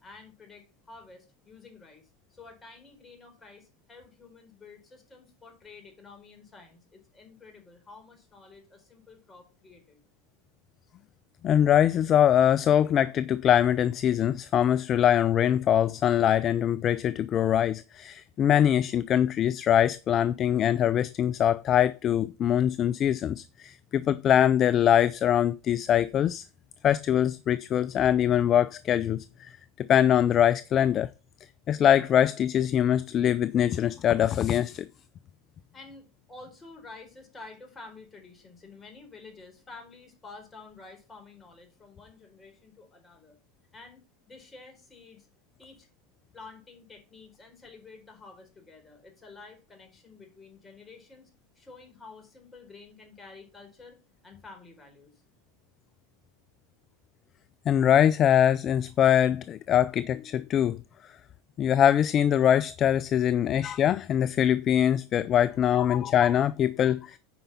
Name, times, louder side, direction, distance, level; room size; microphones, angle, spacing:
voice 1, 0.0-10.0 35.7-43.4 43.7-45.3 45.6-45.9 46.3-51.3 51.5-55.1 63.4-63.6 65.5-66.1 67.0-67.1, left 3 dB, 20° left, 4.2 m, -50 dB
voice 2, 11.4-26.4 26.8-29.5 29.8-31.1 31.7-34.9 57.7-60.8 61.6-67.2, left 10 dB, 35° left, 0.4 m, -23 dB
9.3 x 5.3 x 5.7 m
hypercardioid pair, 105°, 0 cm